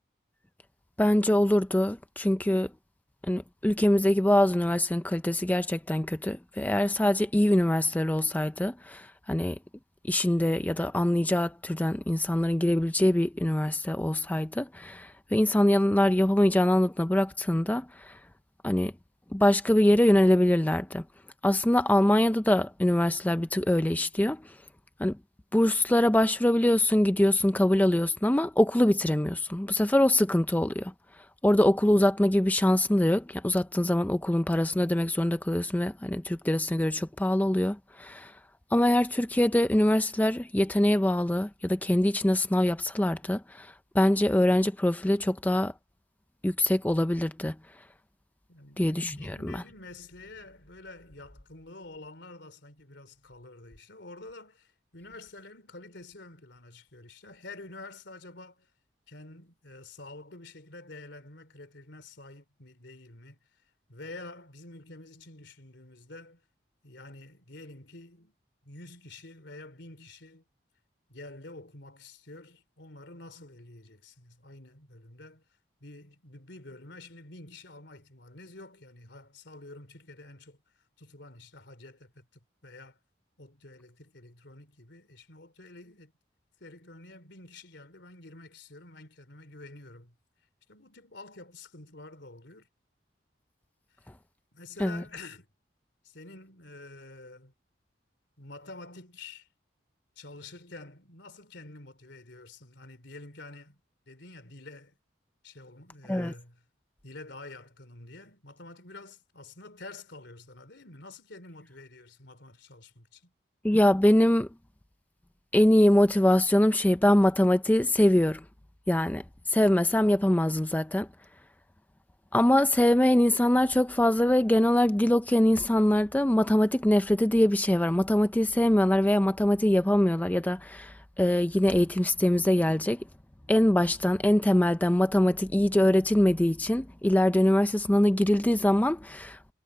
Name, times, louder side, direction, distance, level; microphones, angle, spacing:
voice 1, 1.0-2.7 3.3-9.6 10.0-18.2 18.6-18.9 19.3-21.0 21.4-24.4 25.0-25.2 25.5-30.9 31.4-38.3 38.7-45.7 46.4-47.6 48.8-49.2 49.4-49.6 94.8-95.0 106.1-106.3 113.6-114.5 115.5-118.4 118.9-119.2 119.5-121.1 122.3-133.0 133.5-139.5, left 1 dB, 10° left, 0.4 m, -23 dB
voice 2, 48.5-58.7 59.1-63.4 63.9-66.4 66.8-68.3 68.6-70.4 71.1-75.4 75.8-80.6 81.0-82.3 82.6-83.0 83.4-86.1 86.6-90.2 90.7-92.7 94.5-95.5 96.0-97.5 98.4-99.5 100.2-103.8 104.1-104.9 105.4-106.6 107.0-113.3, left 2 dB, 75° left, 3.0 m, -48 dB
head